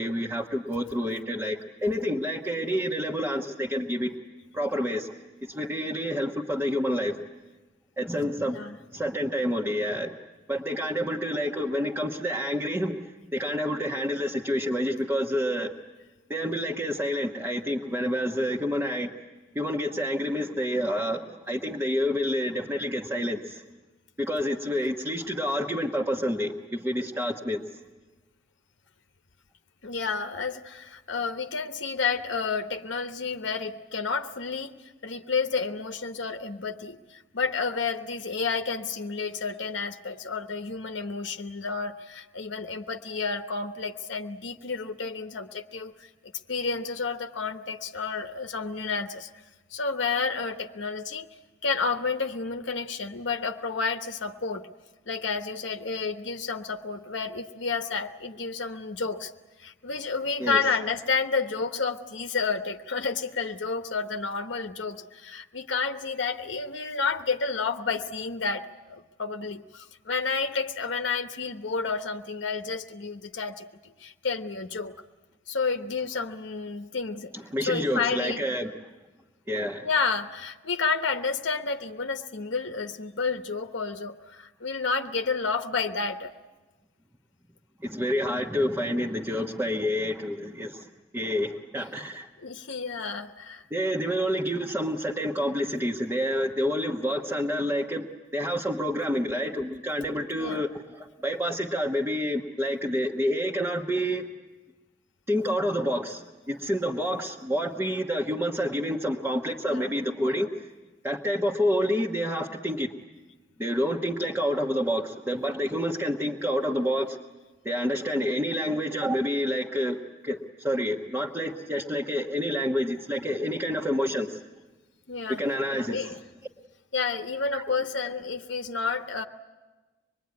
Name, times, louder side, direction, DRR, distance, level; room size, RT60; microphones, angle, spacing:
voice 1, 0.0-4.1 4.5-5.1 5.4-7.2 8.0-8.6 8.9-10.2 10.5-15.7 16.3-19.1 19.5-23.6 24.2-27.6 60.4-60.6 77.3-78.7 79.5-79.9 87.8-90.9 91.1-92.3 93.7-104.3 105.3-110.5 111.0-112.9 113.6-117.2 117.6-120.0 120.2-124.4 125.3-126.1 127.5-127.6, equal, 15° right, -1 dB, 1.2 m, -28 dB
voice 2, 29.8-34.8 35.0-46.1 46.5-49.3 49.7-51.3 51.6-54.7 55.1-59.3 59.6-73.7 74.0-74.9 75.5-77.3 77.6-78.5 79.8-86.3 92.4-93.6 100.4-100.6 109.7-109.9 125.1-125.4 125.9-126.2 126.9-129.2, left 4 dB, 70° left, 6 dB, 1.0 m, -30 dB
25.0 x 21.5 x 9.6 m, 1.2 s
head